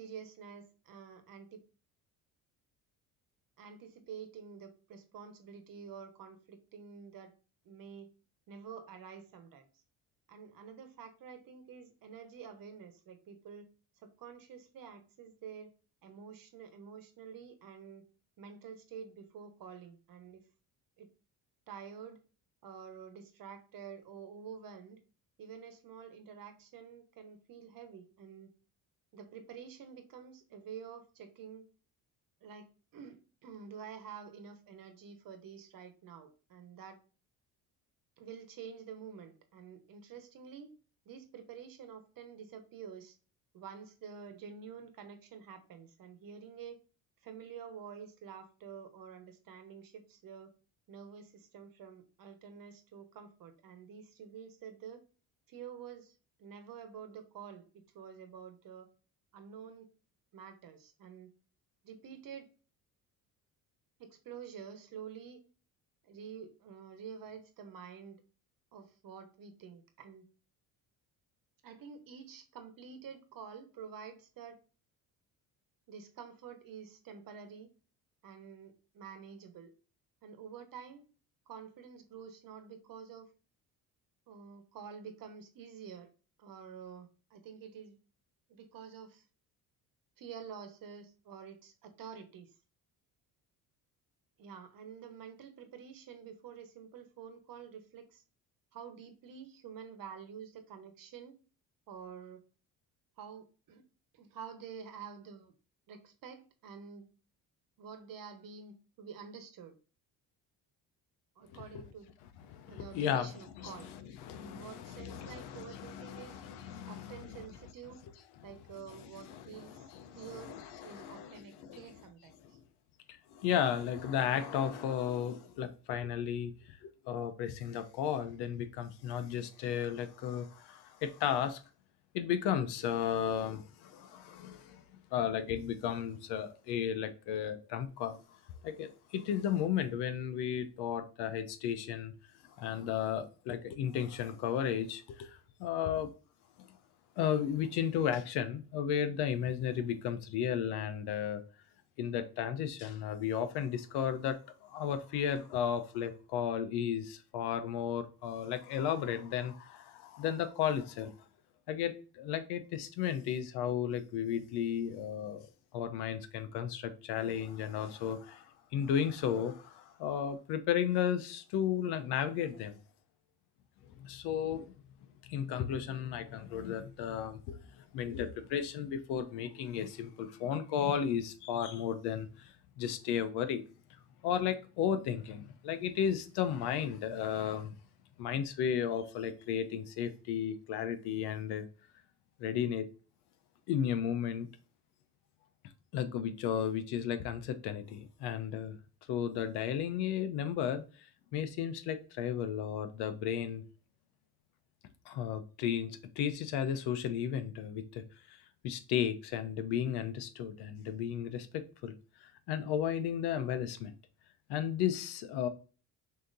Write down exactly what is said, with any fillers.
seriousness, uh, anti- anticipating the responsibility or conflicting that may never arise sometimes. And another factor I think is energy awareness, like people subconsciously access their emotion emotionally and mental state before calling, and if it tired or distracted or overwhelmed, even a small interaction can feel heavy, and the preparation becomes a way of checking, like do I have enough energy for this right now, and that will change the movement. And interestingly, this preparation often disappears once the genuine connection happens, and hearing a familiar voice, laughter, or understanding shifts the nervous system from alertness to comfort. And this reveals that the fear was never about the call, it was about the unknown matters. And repeated exposure slowly re, uh, rewrites the mind of what we think. And I think each completed call provides that discomfort is temporary and manageable. And over time, confidence grows not because of uh, call becomes easier, or uh, I think it is because of fear losses or its authorities. Yeah, and the mental preparation before a simple phone call reflects how deeply human values the connection, or how how they have the respect and what they are being to be understood according to the Yeah, duration of call. And what seems like overthinking is often sensitive, like uh, what feels feared is often explained sometimes. yeah, like the act of uh, like finally uh, pressing the call then becomes not just a, like uh, a task. It becomes uh, uh, like it becomes uh, a like a trump card. Like it it is the moment when we thought the hesitation and the like intention coverage uh, uh, which into action uh, where the imaginary becomes real. And uh, in that transition uh, we often discover that our fear of like call is far more uh, like elaborate than than the call itself. I get like a testament is how like vividly uh, our minds can construct challenge, and also in doing so uh, preparing us to like navigate them. So, in conclusion, I conclude that um, mental preparation before making a simple phone call is far more than just a worry or like overthinking. Like it is the mind, um mind's way of like creating safety, clarity, and uh, readiness in a moment like which uh, which is like uncertainty. And uh, through the dialing a number may seems like trivial, or the brain uh, treats treats it as a social event uh, with uh, with stakes and being understood and being respectful and avoiding the embarrassment. And this uh,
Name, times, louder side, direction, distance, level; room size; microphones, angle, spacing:
voice 1, 0.0-1.6 3.6-7.3 7.6-8.1 8.5-9.7 10.3-13.7 14.0-15.7 16.0-18.0 18.4-20.4 21.0-21.1 21.7-22.2 22.6-25.0 25.4-28.5 29.1-31.6 32.4-37.0 38.2-40.7 41.0-43.2 43.5-46.8 47.2-50.5 50.9-55.0 55.5-58.9 59.3-59.9 60.3-61.3 61.8-62.5 64.0-65.4 66.0-68.2 68.7-70.2 71.6-74.6 75.9-77.7 78.2-79.7 80.2-81.0 81.5-83.3 84.3-86.1 86.4-88.0 88.5-89.3 90.2-92.5 94.4-98.2 98.7-101.4 101.9-102.4 103.2-103.8 104.1-105.5 105.9-107.1 107.8-109.8 111.4-112.2 112.7-113.9 114.3-116.4 116.9-118.0 118.4-120.6 120.8-122.6, right 7 dB, 55° right, 1.1 m, -49 dB
voice 2, 112.5-113.3 113.6-113.7 114.2-117.4 119.2-121.8 123.1-131.6 132.1-134.8 135.1-138.2 138.6-142.1 142.6-146.1 146.6-146.7 147.2-151.4 152.0-161.1 161.7-165.5 165.7-168.4 168.7-172.8 174.0-174.7 175.3-183.6 184.2-187.7 188.2-191.7 192.4-192.9 193.7-194.5 195.9-198.8 199.1-200.8 201.3-203.6 205.1-208.4 208.6-211.9 212.2-213.9 214.5-215.5, left 9 dB, 80° left, 0.8 m, -34 dB
6.4 x 2.9 x 2.5 m
cardioid pair, 95°, 39 cm